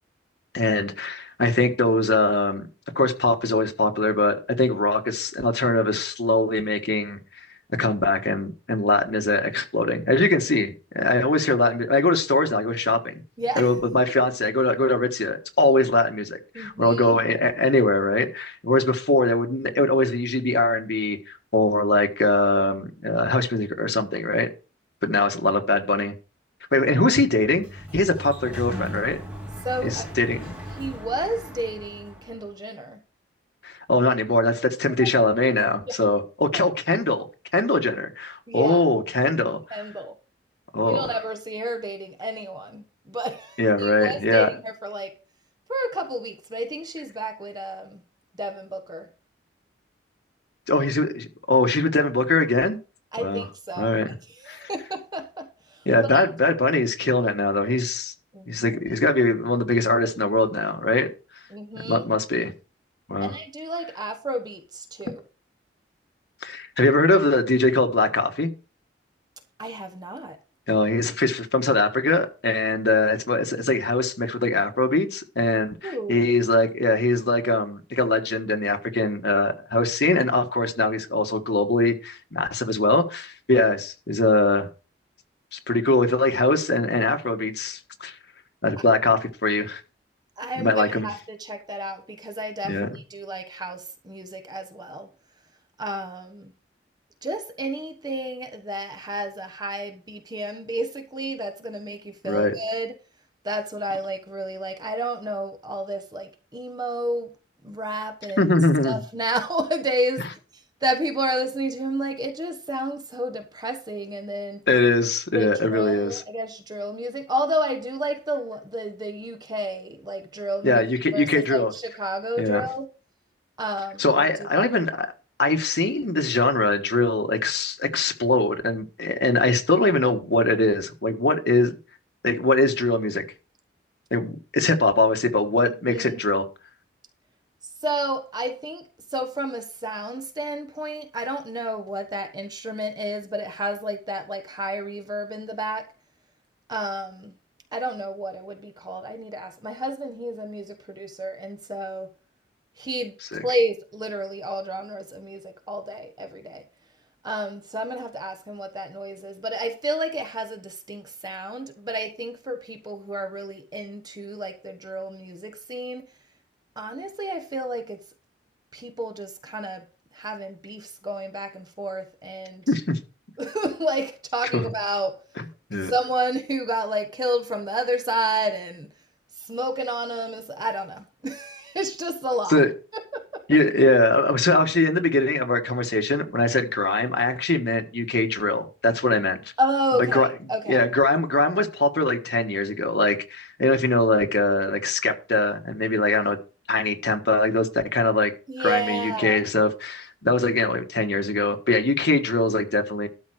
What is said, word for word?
And I think those, um, of course, pop is always popular, but I think rock is an alternative is slowly making a comeback, and and Latin is uh, exploding. As you can see, I always hear Latin. mu- I go to stores now. I go shopping. I Yeah. go with my fiance. I go to I go to Aritzia. It's always Latin music, or I'll go a Mhm. a- anywhere, right? Whereas before, that would it would always be, usually be R and B or like um, uh, house music or something, right? But now it's a lot of Bad Bunny. Wait, and who's he dating? He has a popular girlfriend, right? So He's I, dating. he was dating Kendall Jenner. Oh, not anymore. That's that's Timothy Chalamet now. Yeah. So, oh, Kel Kendall, Kendall Jenner. Yeah, Oh, Kendall. Kendall. You don't Oh, ever see her dating anyone, but yeah, he right. was Yeah. dating her for like for a couple weeks. But I think she's back with um Devin Booker. Oh, he's oh, she's with Devin Booker again. I think Wow. All so. right. Yeah, But like, Bad Bad Bunny is killing it now, though. He's he's like he's got to be one of the biggest artists in the world now, right? Mu- hmm Must be. and Wow. I do like Afro beats too. Have you ever heard of the D J called Black Coffee? I have not. You know, he's he's from South Africa, and uh, it's, it's it's like house mixed with like Afro beats, and Ooh. he's like yeah, he's like um like a legend in the African uh, house scene, and of course now he's also globally massive as well. But yeah, it's, he's uh, it's pretty cool. If you like house and, and Afro beats, that's Black Coffee for you. You I'm might like gonna him. have to check that out because I Yeah. definitely do like house music as well. Um, just anything that has a high B P M basically that's gonna make you feel Right. good. That's what I like really like. I don't know all this like emo rap and stuff nowadays that people are listening to. I'm like, it just sounds so depressing. And then It is. the Yeah, it really drill, is. I guess drill music. Although I do like the the the U K like drill Yeah, music U K U K versus like drill. Chicago Yeah. drill. Um, So I I do I don't like even I've seen this genre drill ex explode, and and I still don't even know what it is. Like what is like what is drill music? Like, it's hip hop obviously, but what makes it Mhm. drill? So I think so from a sound standpoint, I don't know what that instrument is, but it has like that like high reverb in the back. Um, I don't know what it would be called. I need to ask my husband. He's a music producer, and so he Sick. plays literally all genres of music all day, every day. Um, so I'm gonna have to ask him what that noise is. But I feel like it has a distinct sound. But I think for people who are really into like the drill music scene, honestly, I feel like it's people just kind of having beefs going back and forth and like talking Cool. about Yeah. someone who got like killed from the other side and smoking on them. It's, I don't know. It's just a lot. So yeah, yeah. So actually, in the beginning of our conversation, when I said grime, I actually meant U K drill. That's what I meant. Oh, But okay. grime, yeah, Okay. grime, grime was popular like ten years ago. Like, I don't know if you know, like, uh, like Skepta and maybe like I don't know, Tiny Tempa, like those that kind of like grimy Yeah. U K stuff. That was like, you know, like ten years ago. But yeah, U K drill is like definitely.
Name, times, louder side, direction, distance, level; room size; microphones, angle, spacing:
voice 1, 0.5-2.7 2.9-7.2 7.8-13.1 13.6-21.2 21.5-24.5 25.0-26.2 26.7-29.2 29.8-30.5 33.6-37.3 37.5-39.6 40.7-41.1 43.6-44.5 50.7-52.8 53.2-53.4 53.8-54.1 54.5-54.7 55.9-58.1 58.5-61.1 61.8-62.5 63.1-63.3 66.4-68.5 70.7-84.7 85.5-88.1 88.6-89.8 90.6-91.1 92.6-93.0 102.2-102.5 108.4-109.0 114.7-116.2 120.6-121.7 122.4-122.6 124.0-125.1 125.4-131.7 132.2-133.2 134.1-136.4 153.3-153.4 172.7-173.0 174.5-174.6 175.7-175.9 182.5-182.7 183.5-189.4 190.1-190.3 190.7-196.4 196.7-198.3 198.6-203.1, left 2 dB, 70° left, 1.4 m, -22 dB
voice 2, 13.4-13.7 16.5-17.0 29.6-30.1 30.8-33.0 34.9-35.1 35.9-36.0 36.5-36.6 38.5-38.8 39.7-40.1 40.8-45.1 45.7-48.0 48.4-49.1 53.1-53.9 54.4-56.2 58.3-59.0 61.5-62.1 63.2-65.2 69.6-70.4 75.8-76.3 90.4-95.1 95.8-96.5 97.2-102.9 103.4-107.3 107.6-108.5 108.8-110.4 110.8-114.6 115.3-120.8 121.1-122.9 123.6-124.7 135.7-136.2 137.8-138.8 139.1-145.9 146.7-147.3 147.7-152.1 152.8-156.6 157.2-166.1 166.8-168.0 168.7-169.8 170.1-172.6 173.4-175.2 175.8-178.9 179.4-182.6 183.1-183.4 189.6-190.9 198.5-199.4, right 1 dB, 25° right, 1.2 m, -30 dB
Sliding door, 27.3-32.5, equal, 10° right, 2.9 m, -37 dB
12.5 x 4.4 x 6.3 m
head